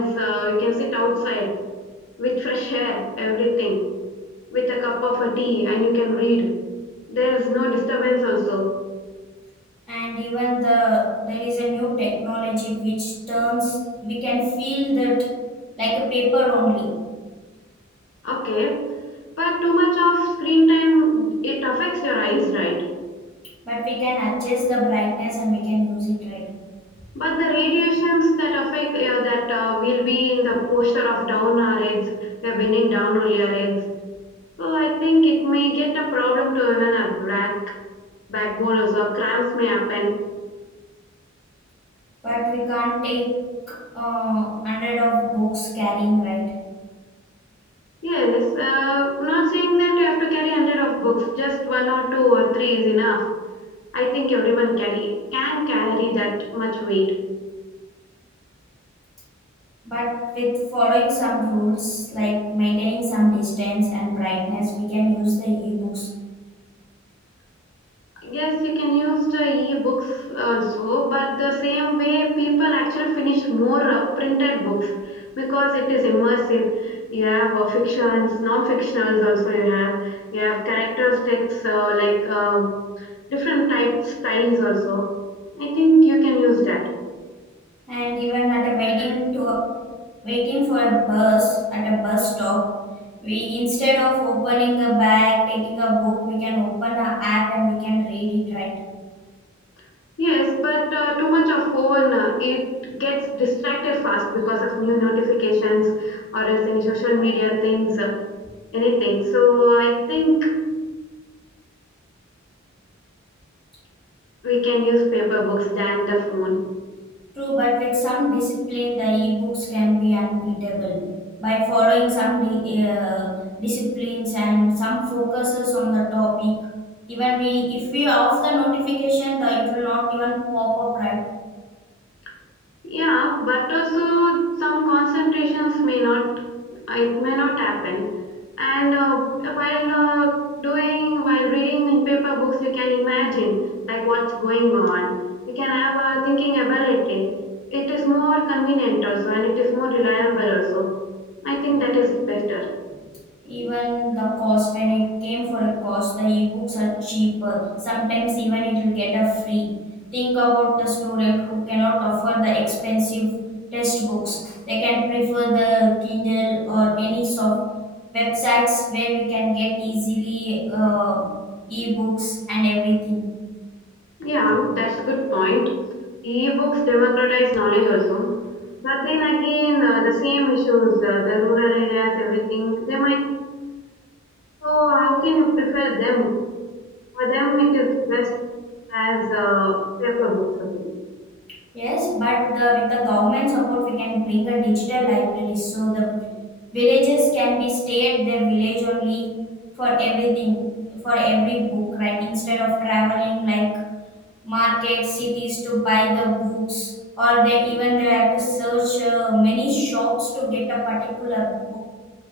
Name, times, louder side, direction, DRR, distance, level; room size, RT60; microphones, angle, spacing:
voice 1, 0.0-1.5 2.2-3.8 4.5-6.5 7.1-8.7 18.2-18.7 19.4-22.8 27.1-32.1 32.4-33.8 34.6-37.5 38.3-40.1 48.0-53.3 53.9-57.1 68.2-82.7 83.0-85.1 85.5-86.8 88.9-89.0 100.2-108.1 108.7-110.5 114.4-116.6 132.8-136.3 136.9-138.0 138.6-140.3 140.6-143.6 143.9-145.1 145.5-147.3 147.7-150.9 151.4-152.7 154.8-154.9 174.2-175.8 176.2-178.3 178.8-183.2 184.6-186.2 187.1-188.3 188.9-190.9, left 1 dB, 60° left, -1 dB, 0.4 m, -20 dB
voice 2, 9.9-15.4 15.8-17.0 23.6-26.6 42.2-46.6 59.8-66.2 87.9-89.8 90.2-92.9 93.2-98.8 117.4-126.7 127.1-131.3 151.6-151.8 153.4-159.8 160.1-163.4 163.7-167.7 168.1-171.4 171.7-173.3 191.7-196.4 196.7-199.4 199.8-203.8 204.4-211.8, equal, ahead, -9 dB, 0.7 m, -21 dB
2.4 x 2.0 x 2.6 m, 1.3 s
head